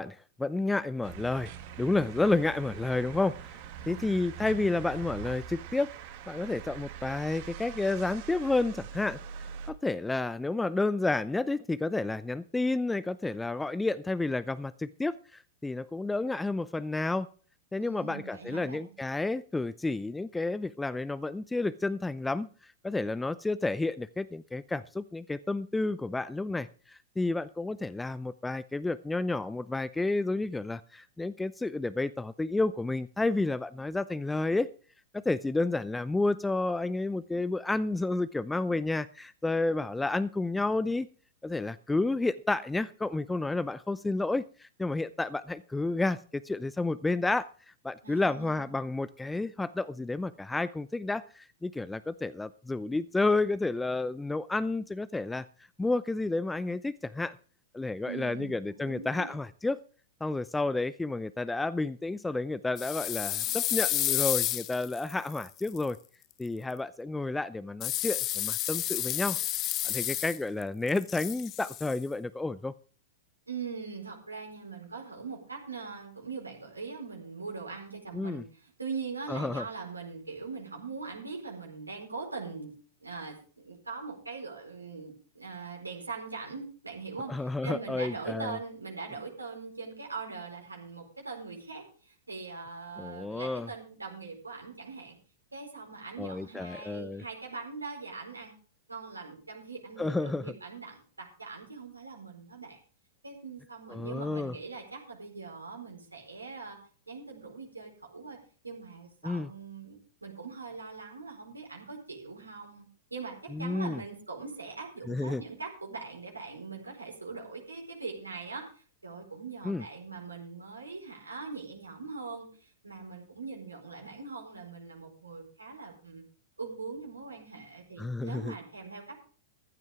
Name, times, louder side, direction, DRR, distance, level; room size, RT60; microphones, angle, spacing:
voice 1, 0.0-1.5 1.8-5.9 6.3-17.3 17.7-34.7 35.1-41.1 41.4-55.5 55.8-57.4 57.7-59.8 60.2-66.0 66.4-69.4 69.8-72.7 78.1-78.4 79.3-79.7 87.3-88.6 93.0-93.7 96.2-97.2 100.0-100.5 103.9-104.6 109.2-109.5 113.5-114.0 115.1-115.4 119.6-119.9 128.0-128.5, left 2 dB, 10° left, 15 dB, 0.6 m, -31 dB
sound 1, 1.0-9.7, right 8 dB, 50° right, 2.0 m, -43 dB
voice 2, 3.8-4.1 17.8-19.0 48.0-48.6 58.0-59.3 73.5-82.7 83.0-95.2 95.5-98.5 98.9-102.8 103.2-106.8 107.1-108.4 108.6-126.2 126.6-129.1, right 4 dB, 85° right, 0 dB, 4.7 m, -41 dB
sound 2, 62.8-65.8 67.8-70.6 70.9-72.0, left 14 dB, 35° left, 0.8 m, -31 dB
15.0 x 12.0 x 3.7 m, 0.40 s
figure-of-eight pair, 95°, 0 cm